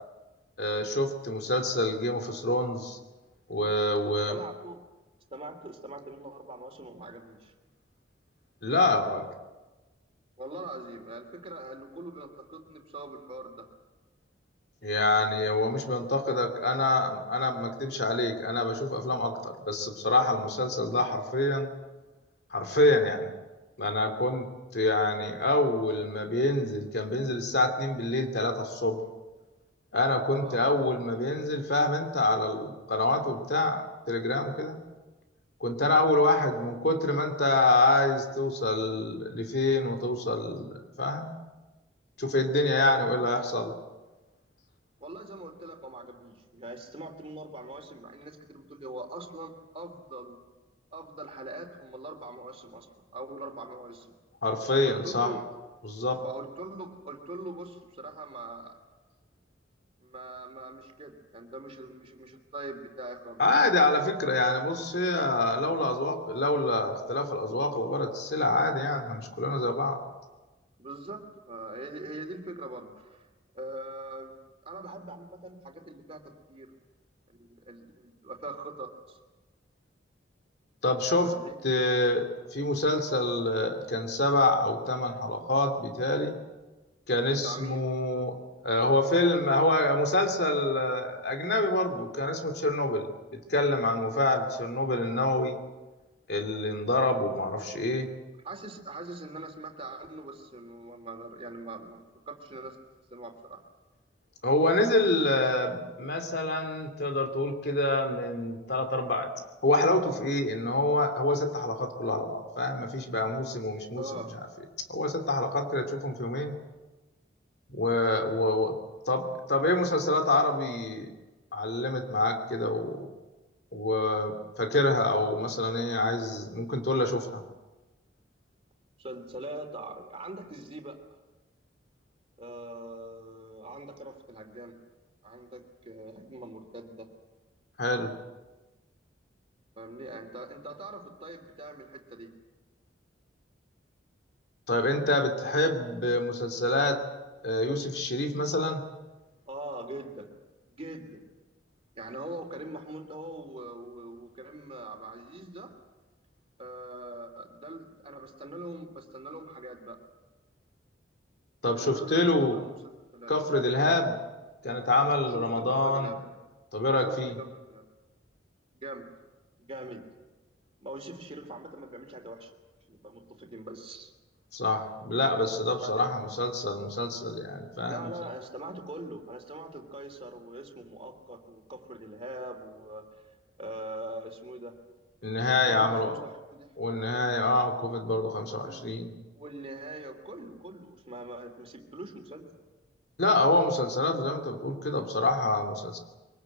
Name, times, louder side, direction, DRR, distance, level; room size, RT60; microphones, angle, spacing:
voice 1, 0.6-3.0 3.5-4.4 8.6-9.3 14.8-21.7 22.5-23.3 23.8-24.5 24.7-29.0 29.9-34.8 35.6-41.3 42.2-43.7 54.4-55.3 55.8-56.2 63.4-70.0 80.8-81.3 81.6-86.3 87.1-88.4 88.6-93.1 93.3-95.6 96.3-98.1 104.4-109.3 109.6-114.2 114.9-116.6 117.8-118.7 119.1-121.1 121.5-123.1 123.7-127.4 137.8-138.1 144.7-147.0 147.4-148.8 161.6-162.6 163.3-164.2 164.6-166.2 166.7-167.3 174.5-178.1 185.2-186.1 186.8-189.1 193.2-196.0, left 2 dB, 65° left, 7 dB, 2.9 m, -26 dB
voice 2, 4.3-4.8 5.3-7.5 10.4-13.7 30.3-30.6 42.6-43.1 45.0-50.4 50.9-52.9 53.1-54.1 54.8-55.4 56.2-58.8 60.0-63.4 70.8-73.3 73.5-74.4 74.6-76.7 77.3-79.2 81.2-81.6 87.4-87.8 98.4-102.8 103.1-103.6 113.9-114.4 129.0-131.0 132.4-134.8 135.2-137.1 139.8-142.3 149.5-150.3 150.7-151.2 151.9-155.7 156.6-160.0 161.6-162.8 163.1-163.4 165.2-166.2 167.0-167.9 168.7-169.1 169.6-170.0 170.8-172.5 172.9-174.1 175.8-176.0 177.9-183.1 183.6-184.7 185.7-186.7 188.6-188.8 189.3-192.6, right 1 dB, 35° right, 4 dB, 3.1 m, -42 dB
24.0 x 18.5 x 8.0 m, 1.1 s
head